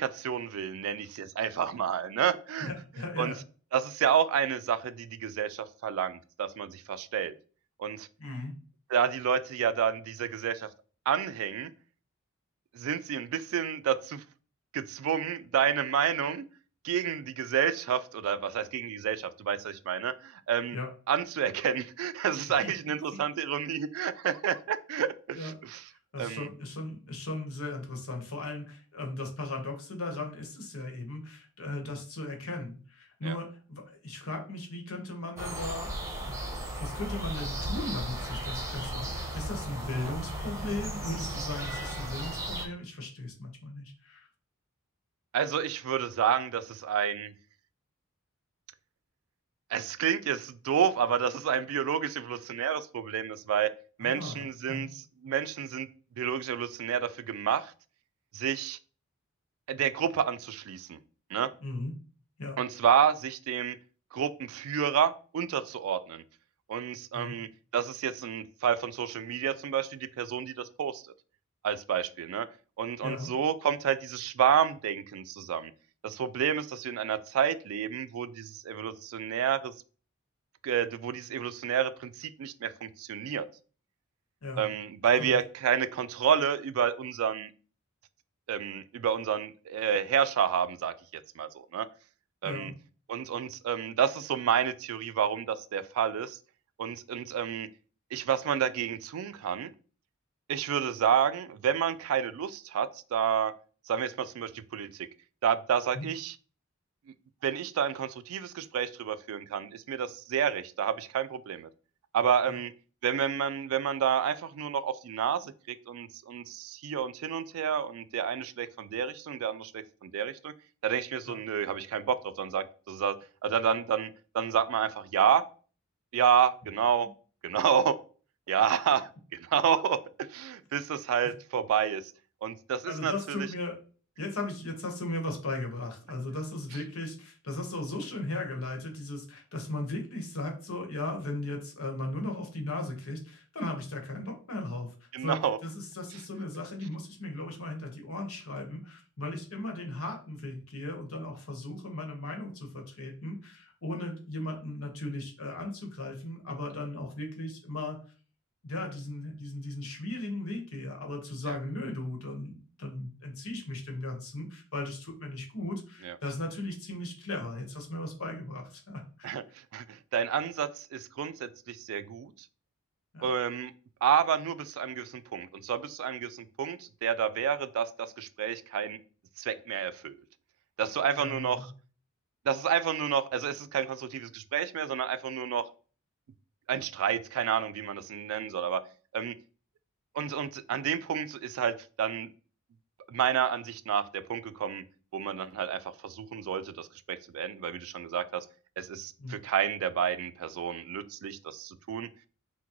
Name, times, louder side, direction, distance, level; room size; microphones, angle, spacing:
voice 1, 0.0-2.7 3.2-3.3 3.7-7.3 7.8-8.1 8.9-10.7 11.1-11.7 12.7-14.2 14.7-16.5 16.8-20.8 21.1-25.8 26.2-26.5 33.2-33.4 40.0-40.1 45.3-47.3 49.7-53.7 54.0-54.9 55.2-55.9 56.2-57.7 58.3-58.8 59.7-61.0 61.3-61.5 62.6-63.8 64.1-66.2 66.7-71.0 71.6-72.5 72.8-75.7 76.0-79.7 80.6-83.5 84.6-87.5 88.5-91.9 92.4-92.7 93.1-96.4 96.8-97.7 98.1-99.7 100.5-103.5 103.9-104.9 105.4-106.4 107.4-111.7 112.1-112.7 113.0-120.5 120.8-125.4 126.1-127.1 127.4-128.0 128.5-129.1 129.4-132.0 132.4-133.5 145.1-145.6 161.5-161.6 166.0-166.2 169.2-169.4 169.7-172.3 173.2-173.7 174.0-179.0 179.4-180.2 180.8-181.6 182.5-185.6 186.7-188.8 189.1-189.3 190.2-192.3 193.1-194.8 195.1-198.5 198.8-202.1, right 8 dB, 85° right, 0.3 m, -29 dB
voice 2, 2.6-3.4 8.2-8.5 20.7-20.9 22.6-22.7 23.1-23.2 25.3-25.5 26.1-35.9 36.3-36.5 36.8-44.3 54.0-54.9 61.6-61.9 62.4-62.6 67.1-67.3 73.0-73.3 84.4-84.7 85.2-85.3 92.4-92.7 105.9-106.1 112.5-112.6 121.3-121.4 132.9-133.8 134.2-144.9 145.2-158.0 158.6-169.3 173.1-173.3 181.2-181.7 199.2-199.3, left 2 dB, 90° left, 1.1 m, -37 dB
sound 1, 35.4-42.7, right 1 dB, 15° right, 0.8 m, -36 dB
5.8 x 2.2 x 3.0 m
head